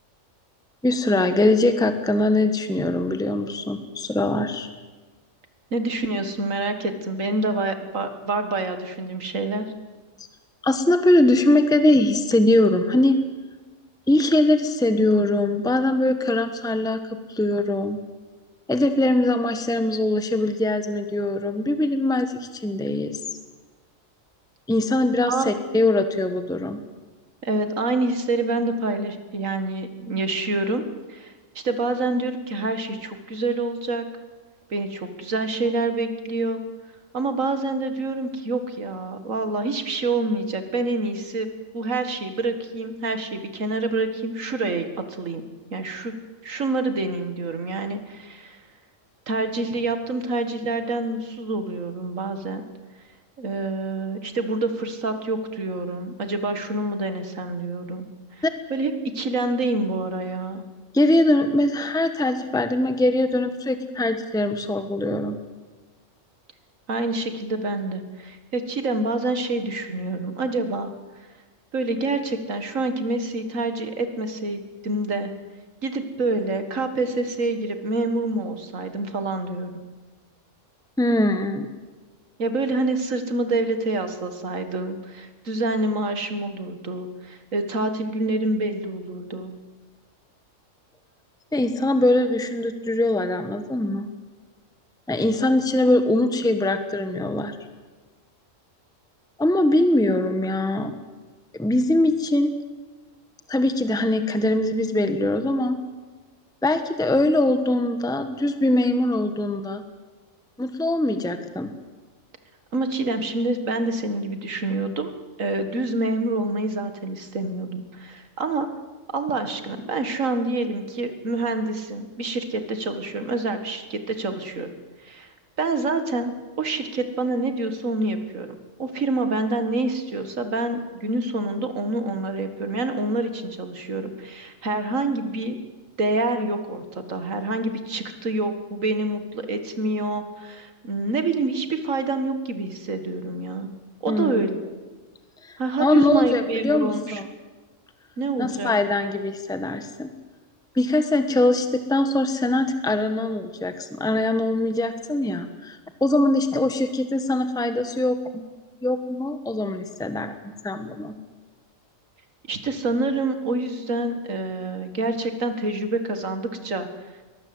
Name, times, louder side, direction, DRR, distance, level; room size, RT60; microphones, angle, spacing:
voice 1, 0.8-4.7 10.6-13.2 14.1-18.0 18.7-23.2 24.7-26.8 60.9-65.4 81.0-81.7 91.5-94.1 95.1-97.5 99.4-100.9 101.5-102.5 103.5-105.8 106.6-109.8 110.6-111.7 144.1-144.4 145.4-147.3 148.4-150.1 150.7-158.4 158.8-160.3 160.6-161.1, left 1 dB, 5° left, 8 dB, 1.2 m, -22 dB
voice 2, 5.7-9.6 25.3-25.6 27.4-30.8 31.1-34.0 34.7-36.6 37.1-41.5 41.7-45.4 45.7-46.1 46.4-48.6 49.3-52.6 53.4-58.1 58.4-58.5 58.7-60.6 66.9-70.9 71.7-75.3 75.8-79.7 82.4-89.6 112.7-115.1 115.4-118.7 119.1-124.7 125.0-125.3 125.6-126.3 126.6-128.5 128.8-135.6 136.0-143.7 144.0-144.8 145.6-147.2 148.2-148.7 162.5-166.9, right 2 dB, 75° right, 8 dB, 2.2 m, -27 dB
22.0 x 19.5 x 7.9 m, 1.3 s
omnidirectional pair, 1.4 m